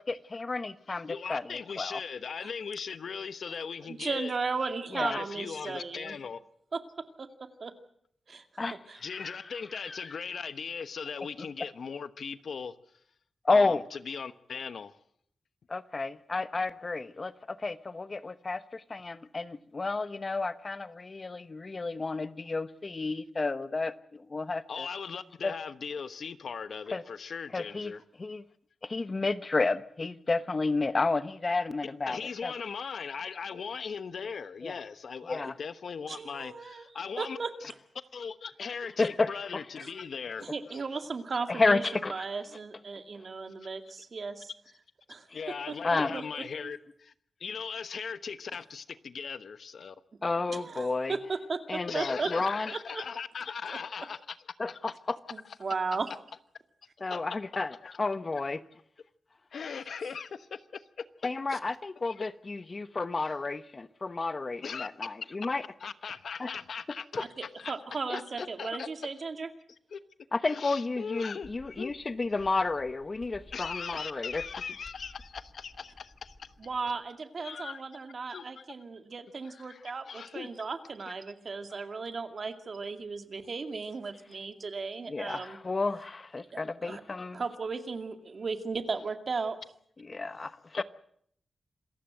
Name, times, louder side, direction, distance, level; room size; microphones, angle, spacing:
voice 1, 0.0-1.4 1.8-2.0 4.9-5.2 8.6-9.4 9.8-10.0 13.4-13.8 15.7-24.9 25.4-25.5 26.9-27.0 27.5-27.9 28.2-28.4 28.8-32.5 34.6-34.8 35.2-35.5 39.0-39.4 41.5-42.1 45.8-46.2 50.2-51.2 51.7-52.7 54.6-55.2 57.0-58.6 61.2-65.6 66.4-66.5 68.1-68.2 70.3-74.4 85.1-87.4 90.0-90.8, left 3 dB, 40° left, 1.0 m, -31 dB
voice 2, 0.9-4.3 5.0-6.4 9.0-12.7 13.5-15.0 24.7-28.0 32.1-37.7 38.1-40.5 45.3-47.1 47.4-49.9 51.9-54.4 57.0-57.2 57.8-58.0 59.5-61.1 62.0-62.3 64.6-64.9 65.8-67.7 68.1-68.9 69.9-70.0 70.4-72.0 73.5-76.5 77.4-77.8 78.3-78.6 79.4-80.5 85.3-85.4 90.7-90.8, left 6 dB, 70° left, 1.1 m, -39 dB
voice 3, 3.9-6.1 6.7-6.8 7.2-7.3 7.6-7.7 8.3-8.4 8.9-9.0 36.1-36.9 37.2-37.5 39.8-39.9 40.4-44.5 45.1-45.3 45.7-45.8 46.1-46.7 50.5-52.3 52.7-53.0 53.7-53.8 55.3-56.1 60.0-60.1 61.5-61.6 67.2-69.5 76.6-85.6 86.5-87.0 87.3-89.6, right 4 dB, 55° right, 2.2 m, -36 dB
sound 1, 71.4-76.9, left 1 dB, 15° left, 4.8 m, -55 dB
27.0 x 15.0 x 7.8 m
cardioid pair, 70°, 0 cm